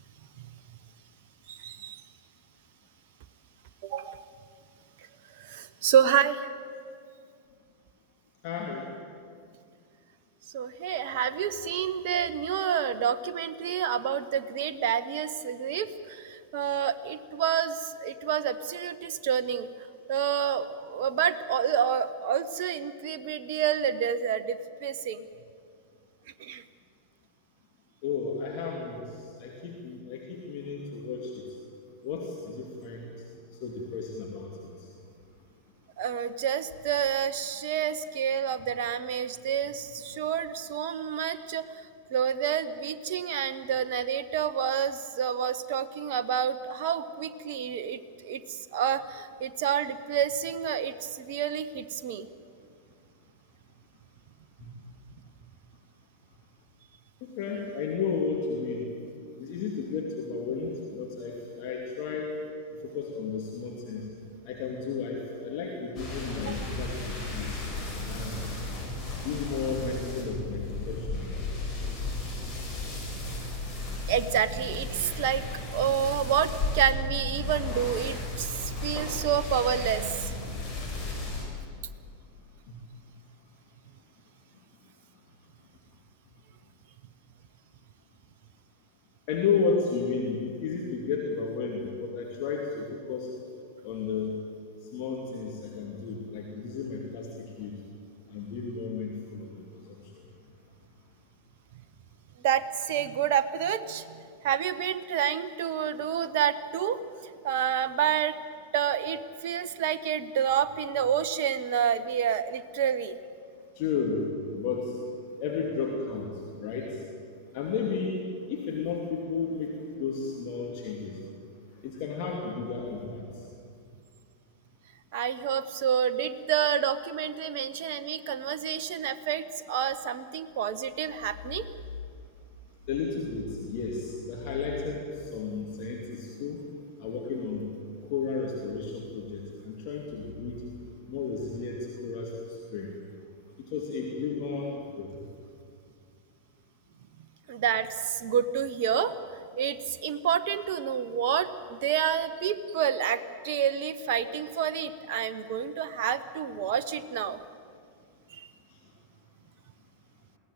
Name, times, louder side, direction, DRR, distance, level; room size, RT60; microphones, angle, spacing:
voice 1, 1.5-2.0 3.8-4.3 5.4-6.5 10.5-19.7 20.1-25.2 26.4-26.6 36.0-41.8 42.1-52.3 66.5-66.7 74.1-80.3 102.4-107.0 107.4-108.3 108.7-113.1 125.1-131.6 147.5-149.1 149.6-157.4 158.3-158.5, right 8 dB, 50° right, 12 dB, 0.8 m, -28 dB
voice 2, 8.4-8.8 28.0-31.4 32.0-33.1 33.5-34.9 54.6-54.7 57.2-58.8 59.4-62.3 62.8-64.1 64.5-67.6 68.1-68.4 69.2-71.3 82.7-82.8 89.3-93.3 93.8-94.4 94.9-97.3 97.6-97.7 98.3-100.0 113.8-115.0 115.4-117.0 117.5-118.1 118.5-121.2 121.8-123.5 132.9-136.6 137.0-137.7 138.1-140.6 141.1-142.9 143.7-145.2 158.7-158.8, left 5 dB, 45° left, 0 dB, 2.8 m, -33 dB
sound 1, 66.0-81.4, left 2 dB, 25° left, 6.5 m, -34 dB
22.0 x 16.5 x 9.2 m, 2.2 s
figure-of-eight pair, 90°, 0 cm